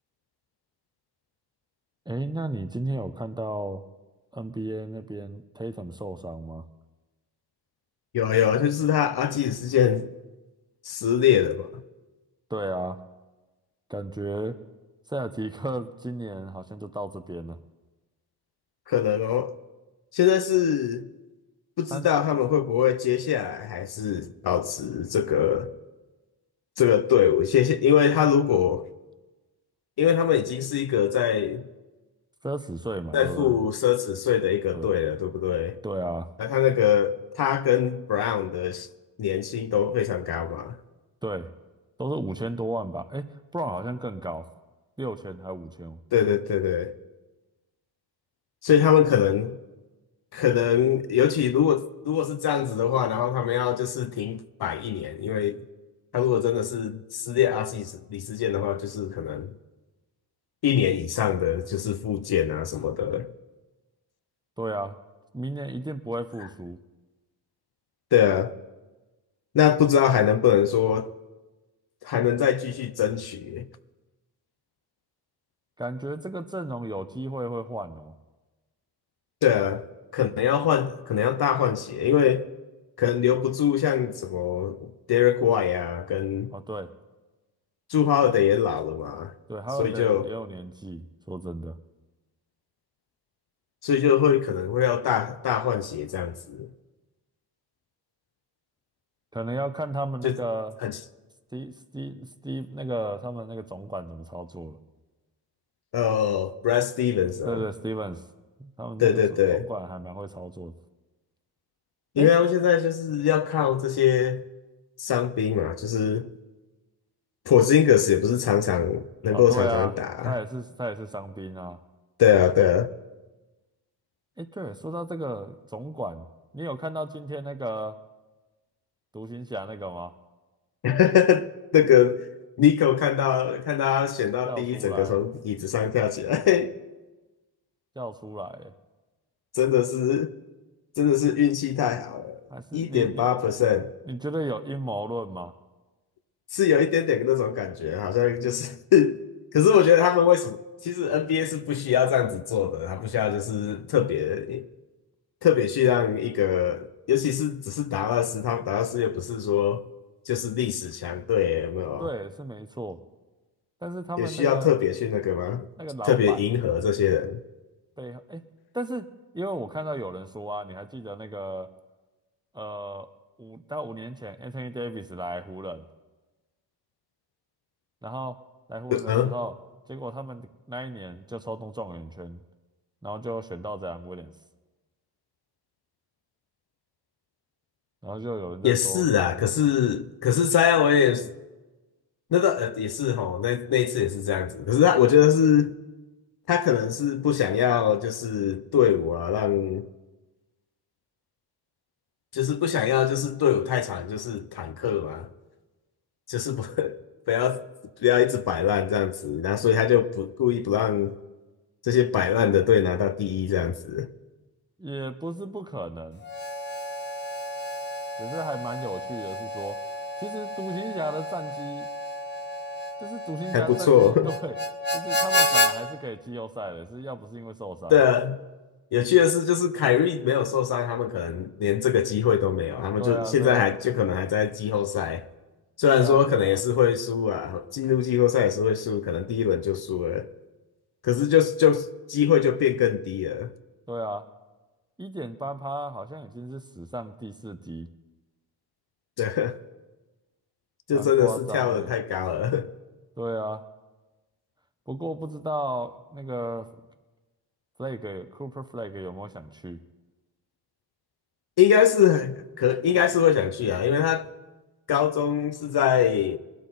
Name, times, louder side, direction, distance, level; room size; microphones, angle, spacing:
voice 1, 2.1-3.8 4.3-6.6 12.5-13.0 13.9-14.6 15.1-17.6 21.9-22.1 32.4-33.6 34.7-34.9 35.8-36.3 41.2-41.5 42.0-44.5 45.0-46.0 64.6-65.0 65.3-66.8 75.8-78.1 86.5-86.9 89.5-91.8 99.3-100.7 101.5-104.8 107.5-108.2 108.6-109.4 109.7-110.7 112.2-112.3 119.3-119.9 120.2-121.8 124.4-126.2 126.5-128.0 129.1-130.1 134.4-135.2 138.0-138.7 142.5-143.3 144.1-145.5 162.0-163.0 163.8-164.7 165.8-166.4 168.0-168.4 168.7-169.1 169.3-171.7 172.5-173.1 173.4-175.8 178.0-178.4 178.7-179.5 179.9-182.4 183.0-184.3 188.0-189.1 214.8-216.2 218.2-219.8 220.2-221.9 223.0-224.5 224.9-227.9 233.0-233.7 235.9-236.6 243.9-244.3 245.0-247.9 250.9-251.9 253.2-253.6 254.9-256.7 257.8-259.8, right 1 dB, 10° right, 0.7 m, -34 dB
voice 2, 8.1-10.1 10.9-11.8 18.9-19.6 20.1-21.1 21.8-25.7 26.8-28.8 30.0-31.7 33.1-35.8 36.4-38.9 39.2-40.8 46.1-47.0 48.6-49.6 50.3-55.6 56.1-59.5 60.6-63.3 68.1-68.5 69.5-71.1 72.0-73.7 79.4-79.8 80.1-82.5 83.0-86.5 87.9-89.3 89.8-90.3 93.8-96.7 100.2-100.4 100.8-101.0 105.9-107.6 109.0-109.6 112.2-114.4 115.0-116.3 117.5-120.3 122.2-122.9 130.8-131.5 131.7-132.2 132.6-136.7 139.6-140.3 141.0-142.4 142.7-143.9 146.5-149.2 149.5-154.7 155.4-159.8 160.3-162.1 164.2-165.7 166.1-167.4 178.9-179.3 188.6-191.3 192.3-195.7 196.5-199.9 202.3-205.3 206.3-207.0 207.3-207.7 208.0-211.1 211.8-214.1 223.5-224.3 227.9-228.4 228.9-235.3 235.8-240.3 241.0-243.5 249.2-249.6 250.9-252.7 261.6-264.3 264.9-266.4, left 9 dB, 60° left, 0.7 m, -23 dB
Harmonica, 216.2-225.7, left 1 dB, 25° left, 1.2 m, -30 dB
21.0 x 12.5 x 4.0 m
cardioid pair, 85°, 43 cm